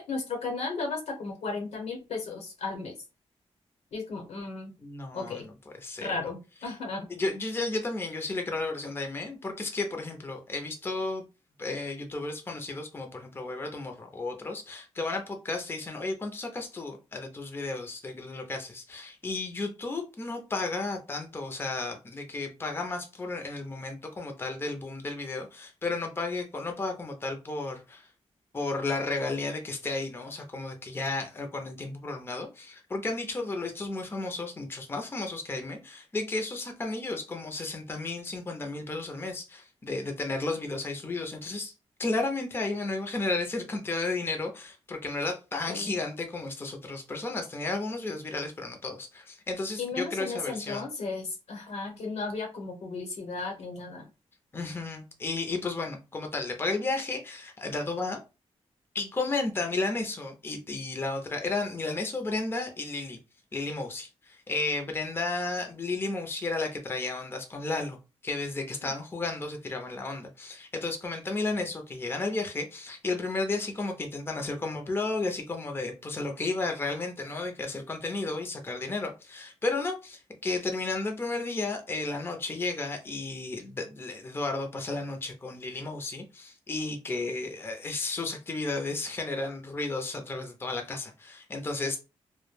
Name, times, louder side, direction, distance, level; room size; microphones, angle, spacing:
voice 1, 0.0-2.9 3.9-4.7 5.1-5.5 6.0-7.1 45.7-45.9 49.8-54.1 68.8-68.9, left 4 dB, 75° left, 0.9 m, -35 dB
voice 2, 4.8-6.2 6.7-6.8 7.1-11.2 11.6-28.1 28.5-41.7 42.0-50.8 54.5-58.2 58.9-63.2 63.5-68.0 68.2-92.0, left 3 dB, 20° left, 0.5 m, -33 dB
2.2 x 2.1 x 3.1 m
cardioid pair, 100°, 11 cm